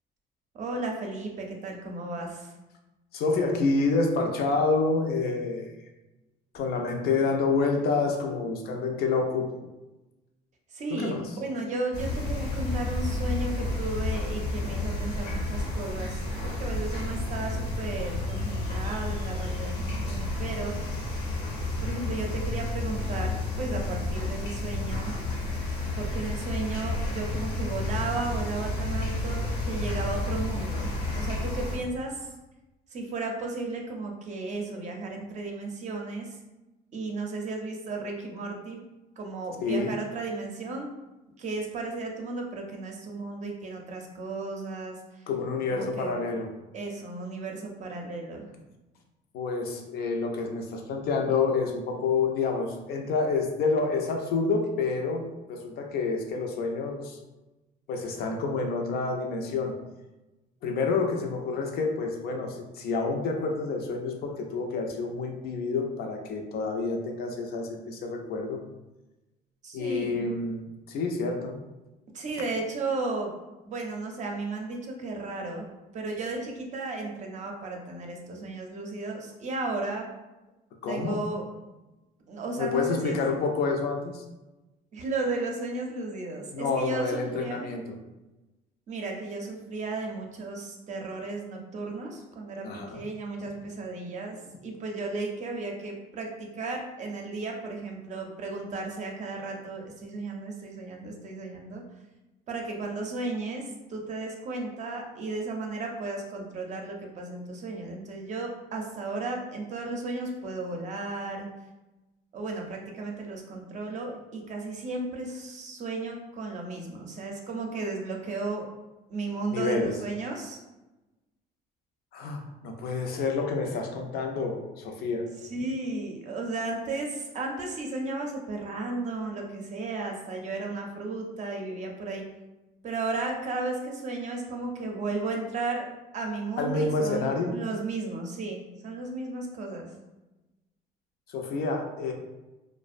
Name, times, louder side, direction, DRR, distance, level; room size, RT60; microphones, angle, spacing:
voice 1, 0.5-2.5 10.7-20.8 21.8-25.2 26.0-32.3 32.9-36.4 36.9-38.8 39.2-40.9 41.4-45.2 45.7-46.2 46.7-48.5 69.6-70.2 72.1-73.3 73.7-75.7 75.9-80.1 80.9-81.4 82.3-83.2 84.9-87.7 88.9-101.8 102.5-111.5 112.3-118.6 119.1-120.6 125.5-132.2 132.8-135.9 136.1-139.9, right 3 dB, 45° right, 1 dB, 0.5 m, -34 dB
voice 2, 3.1-5.7 6.5-9.6 10.9-11.3 39.6-40.0 45.3-46.5 49.3-57.2 57.9-59.8 60.6-68.6 69.7-71.6 80.8-81.2 82.6-84.2 86.5-88.0 92.6-93.0 119.5-120.0 122.1-125.3 136.6-137.6 141.3-142.1, left 4 dB, 70° left, 3 dB, 0.4 m, -28 dB
sound 1, 11.9-31.8, left 2 dB, 85° left, 0.8 m, -31 dB
2.4 x 2.0 x 2.5 m, 1.0 s
cardioid pair, 110°, 17 cm